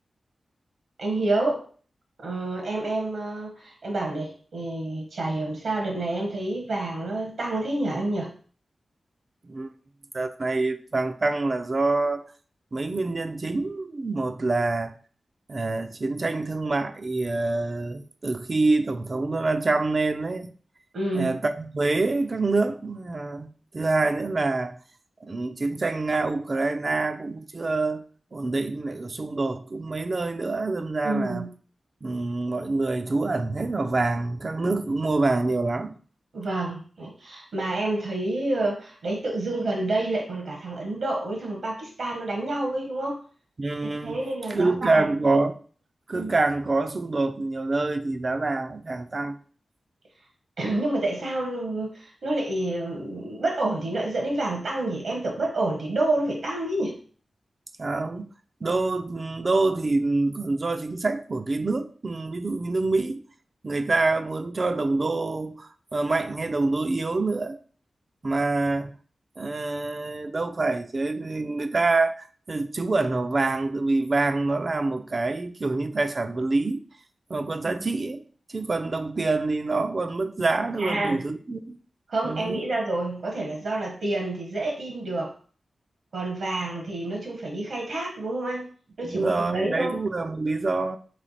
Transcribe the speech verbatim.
Anh Hiếu, ờ, em em ờ, em bảo này, ừ, chả hiểu sao đợt này em thấy vàng nó tăng thế nhỉ anh nhỉ? Ừ, đợt này vàng tăng là do mấy nguyên nhân chính. Một là à, chiến tranh thương mại, à, từ khi tổng thống Donald Trump lên đấy, Ừ, à, tăng thuế các nước. à, Thứ hai nữa là ừ, chiến tranh Nga Ukraine cũng chưa ổn định, lại có xung đột cũng mấy nơi nữa, đâm ra là ừ, ừ, mọi người trú ẩn hết vào vàng, các nước cũng mua vàng nhiều lắm. vâng. Mà em thấy ờ, đấy tự dưng gần đây lại còn cả thằng Ấn Độ với thằng Pakistan nó đánh nhau ấy đúng không? Ừ, Thế nên là nó cứ tăng. càng có cứ càng có xung đột nhiều nơi thì giá vàng càng tăng. Nhưng mà tại sao nó lại bất ổn thì nó lại dẫn đến vàng tăng nhỉ? Em tưởng bất ổn thì đô nó phải tăng chứ nhỉ? À, đô đô thì còn do chính sách của cái nước, ừ, ví dụ như nước Mỹ, người ta muốn cho đồng đô ờ, mạnh hay đồng đô yếu nữa mà. ờ, Đâu phải thế, người ta trú ẩn vào vàng tại vì vàng nó là một cái kiểu như tài sản vật lý mà có giá trị ấy. Chứ còn đồng tiền thì nó còn mất giá, nó còn đủ À, thứ. không, em Ừ. nghĩ ra rồi, có thể là do là tiền thì dễ in được, còn vàng thì nói chung phải đi khai thác đúng không anh? Nó chỉ Đúng có từng rồi, đấy đấy thôi. cũng là một lý do.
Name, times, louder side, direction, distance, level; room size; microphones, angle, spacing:
voice 1, 1.0-1.6 2.2-8.3 20.9-21.3 31.0-31.5 36.3-43.2 44.0-45.4 46.1-46.3 50.6-57.0 77.7-77.8 80.8-81.2 82.1-85.3 86.1-88.7 89.0-90.0, right 2 dB, 80° right, 1.0 m, -28 dB
voice 2, 10.1-12.3 12.7-14.9 15.5-20.5 21.1-24.8 25.3-28.0 28.3-31.4 32.0-35.9 43.6-44.2 44.5-45.6 46.1-49.4 57.8-58.3 58.6-63.2 63.6-67.6 68.2-68.9 69.4-76.8 77.3-78.2 78.5-81.8 82.2-82.6 89.0-91.0, right 3 dB, 45° right, 0.4 m, -26 dB
3.2 x 3.2 x 4.0 m
cardioid pair, 70°, 0 cm